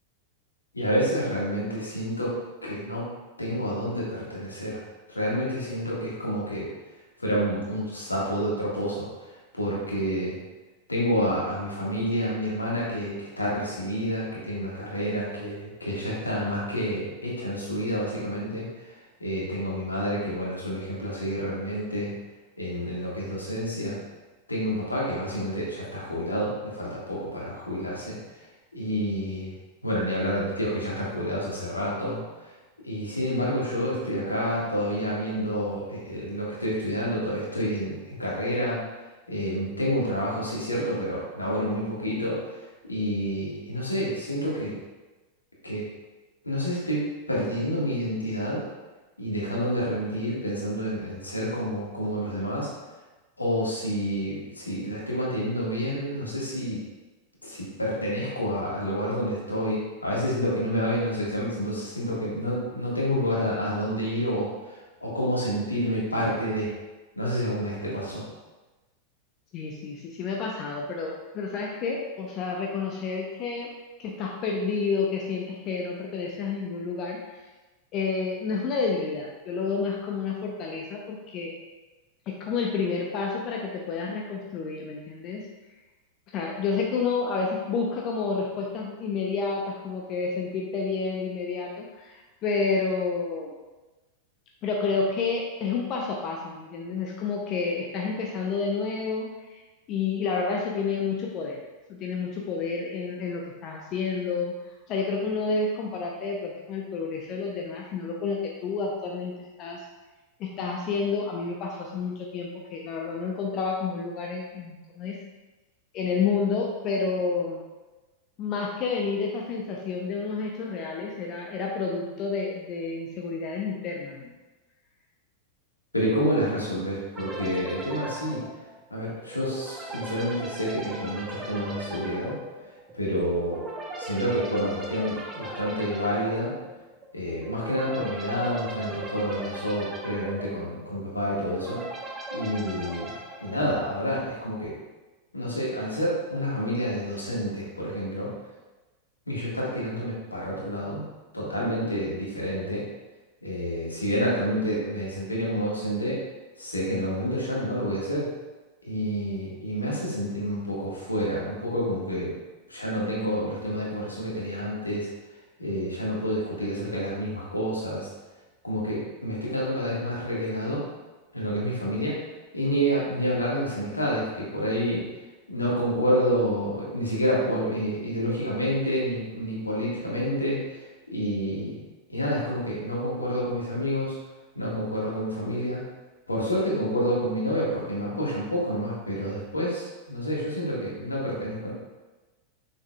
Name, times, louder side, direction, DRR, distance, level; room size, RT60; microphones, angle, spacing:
voice 1, 0.7-2.4 2.6-3.1 3.4-4.8 5.1-6.7 7.2-10.4 10.9-22.1 22.6-24.0 24.5-28.4 28.7-29.5 29.8-32.5 32.8-38.8 39.3-44.8 45.6-45.9 46.4-48.6 49.2-52.7 53.4-56.8 57.4-66.7 67.2-68.2 125.9-128.5 128.9-132.4 132.9-133.6 134.0-136.5 137.1-141.8 142.3-143.1 143.4-144.7 145.3-148.3 149.3-151.1 151.3-152.8 153.4-156.2 156.6-158.3 158.8-162.3 162.7-165.1 165.6-168.1 168.6-170.8 171.3-172.2 172.5-175.1 175.5-181.8 182.1-184.1 184.5-185.8 186.3-191.7, equal, 80° left, -5 dB, 1.8 m, -28 dB
voice 2, 69.5-73.7 74.0-77.2 77.9-81.6 82.3-85.5 86.3-93.5 94.6-99.6 99.9-101.6 101.9-104.5 104.9-109.8 110.4-115.2 115.9-117.6 118.4-124.3, left 4 dB, 35° left, 0 dB, 0.7 m, -30 dB
sound 1, 127.1-144.3, right 1 dB, 20° right, 1.1 m, -39 dB
6.4 x 6.4 x 2.4 m, 1.2 s
figure-of-eight pair, 90°, 0 cm